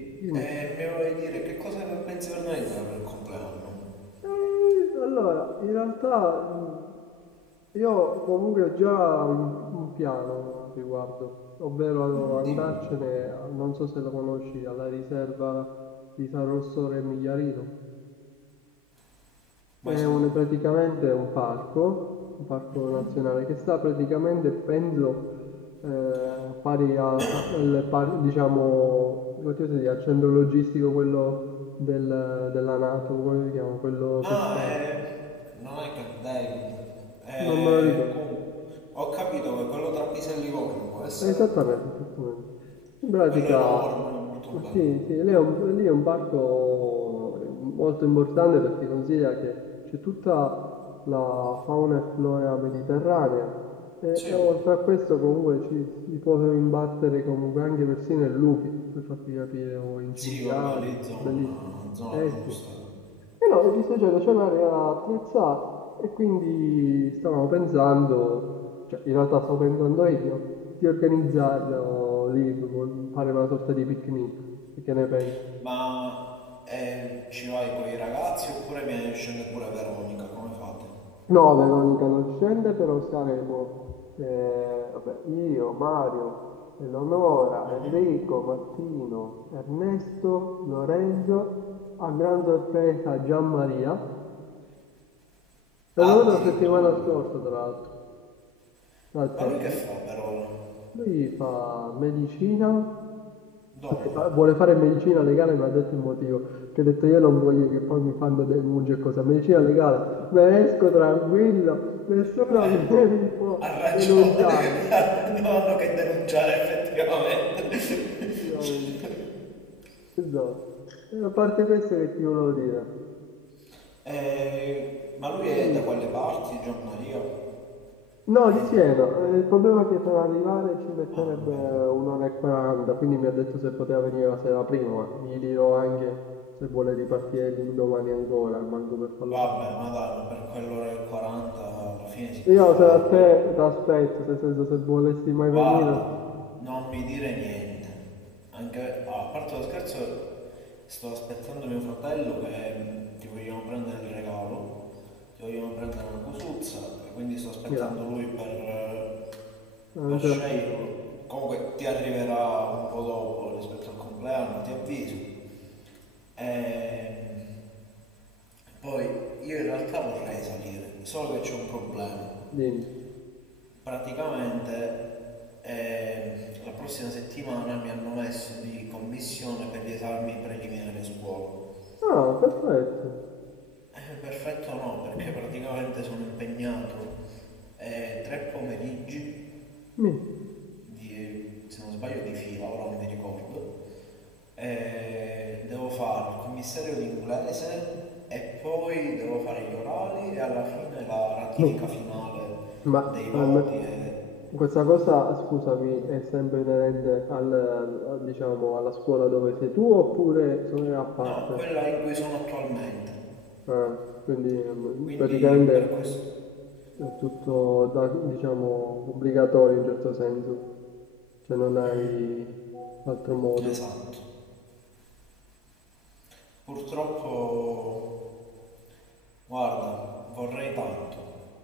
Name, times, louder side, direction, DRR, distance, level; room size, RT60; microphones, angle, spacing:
voice 1, 0.3-3.9 12.1-12.8 19.8-20.2 22.7-23.1 26.2-26.4 27.2-27.5 34.2-35.1 35.5-36.8 37.2-38.4 38.9-41.4 43.3-44.8 54.1-54.4 60.2-62.9 71.3-71.7 75.2-76.2 76.7-80.9 87.7-88.0 96.0-97.1 99.3-100.5 101.4-101.5 103.7-104.2 112.6-112.8 113.6-119.3 119.8-120.0 123.7-127.3 128.6-128.7 131.1-131.6 139.3-143.3 145.5-146.1 146.6-148.0 148.5-150.1 150.5-154.6 155.4-159.4 160.1-160.9 161.3-165.2 165.5-166.0 166.4-167.5 168.7-169.1 169.4-172.3 173.8-174.9 175.6-181.5 181.8-181.9 183.9-187.5 187.8-189.3 190.9-194.1 194.6-197.9 198.3-204.2 211.2-213.2 215.0-216.1 216.9-217.4 221.8-222.1 222.7-223.1 223.6-223.9 226.3-228.0 229.5-230.0 230.2-231.2, right 1 dB, ahead, -4 dB, 3.0 m, -31 dB
voice 2, 4.2-6.9 7.7-11.3 11.6-15.7 16.2-17.7 19.9-22.0 22.5-25.2 25.8-31.4 31.8-34.3 34.5-34.7 37.4-38.1 41.2-42.4 43.0-43.8 44.5-49.5 50.0-50.6 51.1-53.5 54.0-58.6 58.9-60.9 61.2-61.5 62.1-62.3 63.4-65.6 66.0-68.4 68.9-70.4 70.8-74.3 74.9-75.3 81.3-83.7 84.2-86.3 86.8-91.5 92.0-94.0 96.0-97.7 99.1-99.5 100.9-102.9 104.2-110.0 110.3-111.8 112.1-113.6 113.9-114.7 117.9-118.0 118.4-119.0 120.2-120.5 121.1-122.8 125.6-125.8 128.3-136.2 136.6-139.4 142.5-146.0 157.7-157.9 160.0-160.4 172.5-172.8 182.0-183.2 185.2-185.3 190.0-190.2 201.6-201.7 202.8-203.0 203.3-203.6 204.5-211.6 213.7-214.0 214.3-215.9 217.0-220.6 221.5-222.5 223.1-223.8, left 8 dB, 15° left, 8 dB, 0.3 m, -23 dB
25.5 x 17.0 x 2.4 m, 2.3 s
supercardioid pair, 170°, 19 cm